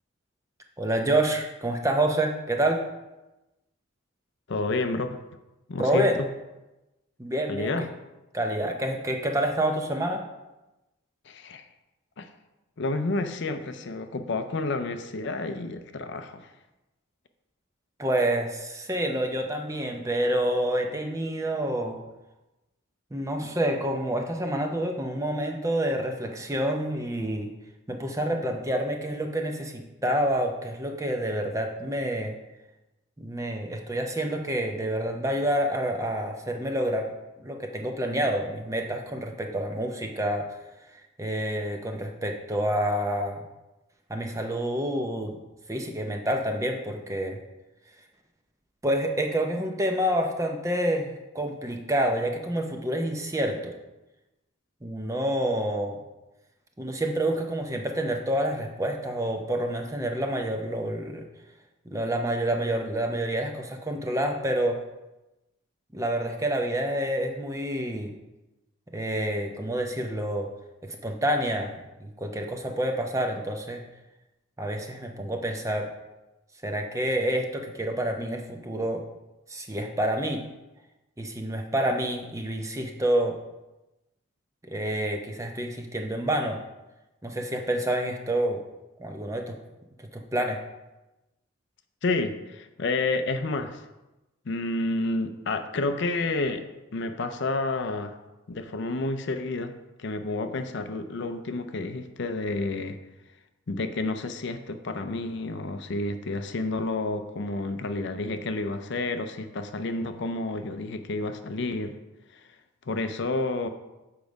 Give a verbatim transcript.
Hola Josh, ¿cómo estás José? ¿Qué tal? Todo bien, bro. ¿Cómo ¿Todo sigues tú? bien? Bien, bien, Calidad. ¿qué calidad? ¿Qué, qué, qué tal ha estado tu semana? Lo mismo de siempre, se me ocupado con la universidad y el trabajo. Pues sí, lo yo también, pero he tenido, no sé, como esta semana tuve como un momento de reflexión y me puse a replantearme qué es lo que necesitaba o qué es lo que de verdad me, me estoy haciendo que de verdad va a ayudar a, a hacerme lograr lo que tengo planeado, mis metas con respecto a la música, eh, con respecto a, a mi salud física y mental también, porque pues eh, creo que es un tema bastante complicado, ya que como el futuro es incierto, uno, uno siempre busca como siempre tener todas las respuestas o por lo menos tener la mayor, lo- lo- la mayor, la mayor, la mayoría de las cosas controladas, pero la verdad es que la vida es, es muy, eh, ¿cómo decirlo?, espontánea y cualquier cosa puede pasar. Entonces, a veces me pongo a pensar, ¿será que esto que quiero para mí en el futuro, si es para mí? Y si no es para mí y yo insisto, eh, quizás estoy insistiendo en vano. No sé si has pensado en esto con alguno de tus, de tus planes. Sí, eh, es más, mm, ah, creo que me pasa de forma muy seguida que me pongo a pensar lo último que dijiste de, de que no sé si esto es para mí o si estoy haciéndolo como en realidad dije que lo iba a hacer o si está saliendo como yo dije que iba a salir. Por eso.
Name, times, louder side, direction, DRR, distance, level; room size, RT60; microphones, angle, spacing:
voice 1, 0.8-2.8 5.8-6.2 7.2-7.9 8.3-10.2 18.0-22.0 23.1-27.5 27.9-32.3 33.2-37.1 37.4-40.4 41.2-43.4 44.1-45.4 45.7-47.4 48.8-53.8 54.8-56.0 56.8-61.3 61.9-64.8 65.9-68.1 68.9-70.5 70.8-73.8 74.6-75.9 76.6-79.0 79.5-80.4 81.2-83.4 84.6-86.6 87.2-88.6 89.0-89.5 90.0-90.6, right 1 dB, 15° right, 3 dB, 0.7 m, -28 dB
voice 2, 4.5-5.2 5.7-6.3 7.5-7.9 11.3-11.6 12.2-12.3 12.8-16.5 92.0-93.8 94.5-96.6 96.9-98.1 98.5-103.0 103.7-112.0 112.3-112.4 112.9-113.7, left 2 dB, 55° left, 8 dB, 0.5 m, -30 dB
7.1 x 4.7 x 5.2 m, 1.0 s
head